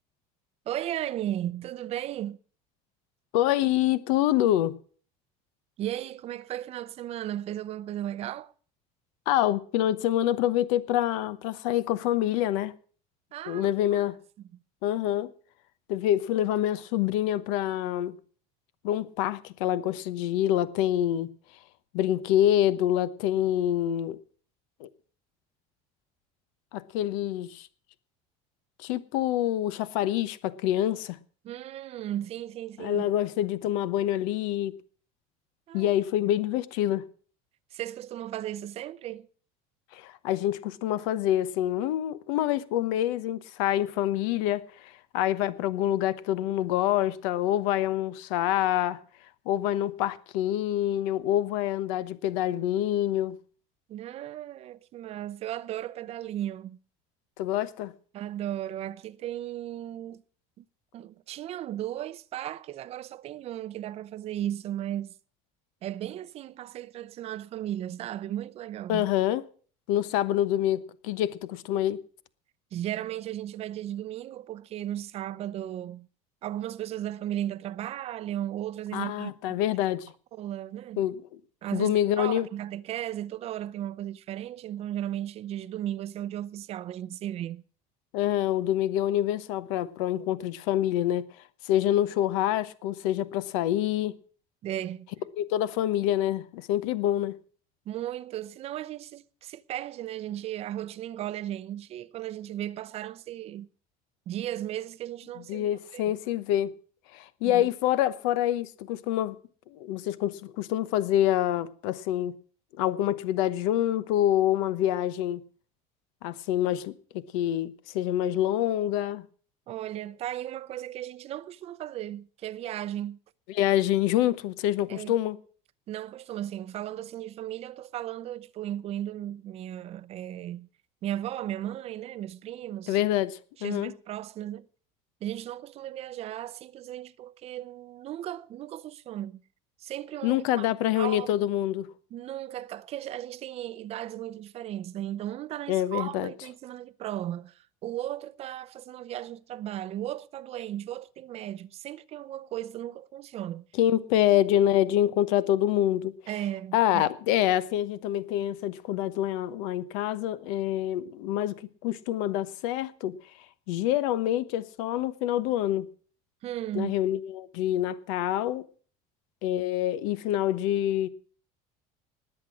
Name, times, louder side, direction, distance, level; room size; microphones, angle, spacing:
voice 1, 0.7-2.4 5.8-8.5 13.3-14.0 14.5-14.6 31.4-33.1 35.7-35.9 37.7-39.3 53.9-56.8 58.1-60.2 60.6-60.7 60.9-65.1 65.8-69.1 72.7-76.1 76.4-79.5 80.3-81.0 81.6-87.6 94.6-95.1 97.9-103.7 104.3-106.2 107.4-107.6 119.7-123.2 124.9-125.2 125.9-130.7 131.0-133.0 133.6-134.7 135.2-139.4 139.8-140.6 140.9-141.3 142.1-153.7 156.3-157.1 166.4-166.9, right 12 dB, 40° right, 0.6 m, -35 dB
voice 2, 3.3-4.8 9.3-12.7 13.5-14.1 14.8-15.3 15.9-18.2 18.8-21.3 21.9-24.2 24.8-24.9 26.7-27.7 28.8-31.2 32.8-34.7 35.7-37.0 39.9-49.0 49.5-53.4 57.4-57.9 68.9-69.4 69.9-72.0 78.9-80.1 81.0-81.2 81.7-82.5 88.1-91.3 91.6-94.2 95.4-97.3 105.5-106.7 107.1-109.3 109.7-112.3 112.8-115.4 116.2-119.2 123.5-125.4 132.9-133.9 140.2-141.9 145.7-146.3 153.7-156.1 156.7-161.6 161.8-163.2 163.7-165.9 166.7-168.6 169.4-171.1, left 12 dB, 90° left, 1.0 m, -26 dB
19.5 x 8.2 x 6.2 m
cardioid pair, 155°, 17 cm